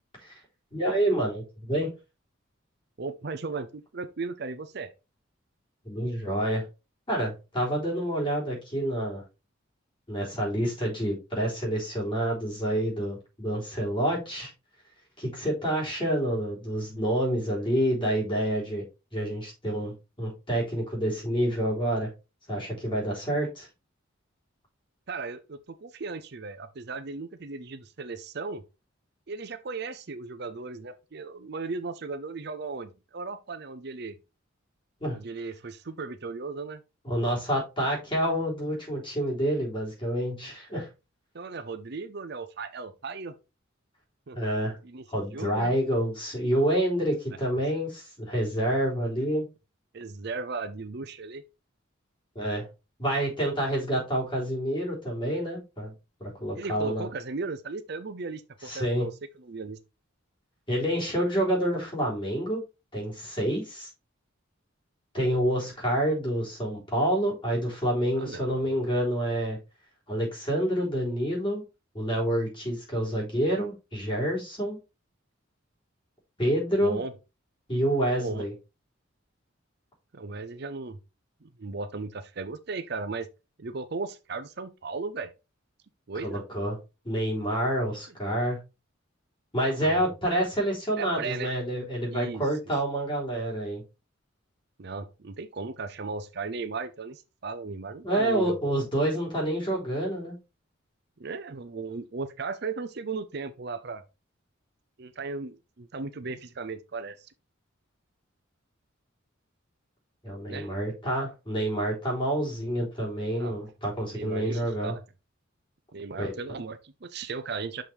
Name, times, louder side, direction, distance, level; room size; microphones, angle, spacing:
voice 1, 0.7-1.9 5.8-6.6 7.1-9.2 10.1-14.5 15.2-18.8 19.1-22.1 22.5-23.7 35.0-35.2 37.0-40.9 44.3-44.8 45.1-49.4 52.4-52.7 53.0-55.9 56.2-57.1 58.6-59.1 60.7-62.6 62.9-63.9 65.1-69.6 70.1-71.6 71.9-74.8 76.4-77.0 77.7-78.5 86.2-86.8 87.0-88.6 89.5-93.8 98.0-100.4 110.2-114.9 116.2-116.4, right 1 dB, 25° left, 3.8 m, -28 dB
voice 2, 3.0-4.9 25.1-28.6 29.3-34.2 35.1-36.8 41.3-43.3 44.3-44.4 44.8-45.0 45.3-45.7 49.9-51.4 56.5-59.8 68.1-68.6 76.8-77.1 78.2-78.5 80.1-81.0 81.4-83.3 83.6-85.3 86.1-86.4 89.8-90.0 91.0-91.5 92.0-92.5 94.8-98.6 101.2-104.0 105.0-107.3 110.5-110.7 113.4-113.6 114.1-115.0 115.9-117.8, right 4 dB, 55° right, 0.6 m, -36 dB
6.4 x 5.7 x 3.4 m
head